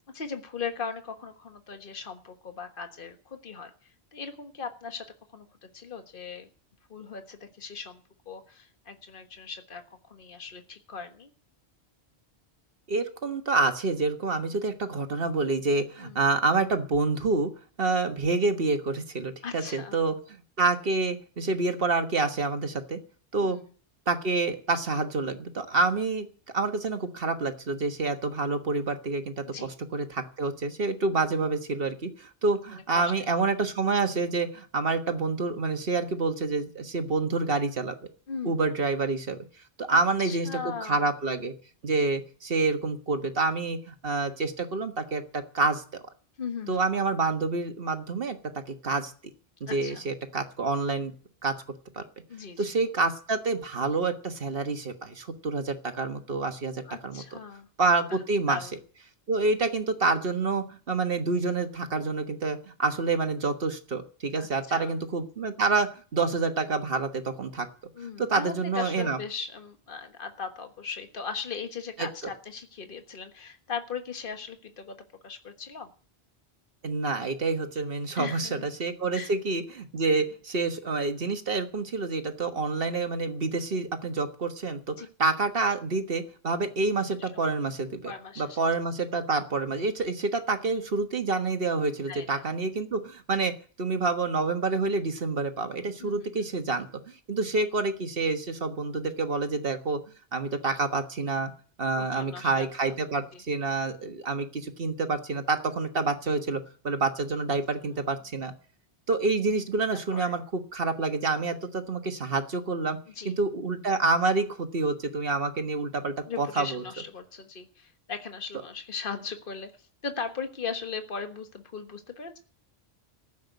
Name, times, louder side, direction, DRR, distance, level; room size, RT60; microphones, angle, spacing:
voice 1, 0.1-3.7 4.1-5.1 5.3-5.5 5.7-6.5 6.9-9.8 10.1-11.3 16.0-16.3 19.4-20.0 23.4-23.5 29.4-29.7 31.1-31.3 32.7-33.1 38.3-38.6 39.9-41.1 46.4-46.8 49.7-50.1 52.3-52.7 56.8-57.7 58.1-58.2 58.5-58.8 64.3-64.9 67.9-75.0 75.2-75.9 78.2-78.7 79.1-79.3 85.0-85.1 87.3-87.4 88.0-88.6 92.1-92.4 96.0-96.4 101.9-103.0 103.3-103.4 107.9-108.1 109.8-110.3 113.1-113.4 116.3-119.7 120.0-122.4, left 5 dB, 55° left, 7 dB, 1.6 m, -38 dB
voice 2, 12.9-17.5 17.8-20.2 20.6-23.0 23.3-23.6 24.1-26.3 26.5-38.0 38.4-39.4 39.8-41.5 41.8-46.0 46.7-48.4 48.7-49.1 49.6-51.1 51.4-51.6 51.9-52.0 52.6-57.2 57.8-58.6 59.3-67.7 68.2-69.2 72.0-72.1 76.8-93.5 93.8-96.9 97.3-100.0 100.3-101.5 101.8-108.5 109.1-113.0 113.3-116.8, right 3 dB, 60° right, 7 dB, 1.6 m, -28 dB
14.5 x 7.4 x 9.3 m, 0.41 s
omnidirectional pair, 1.1 m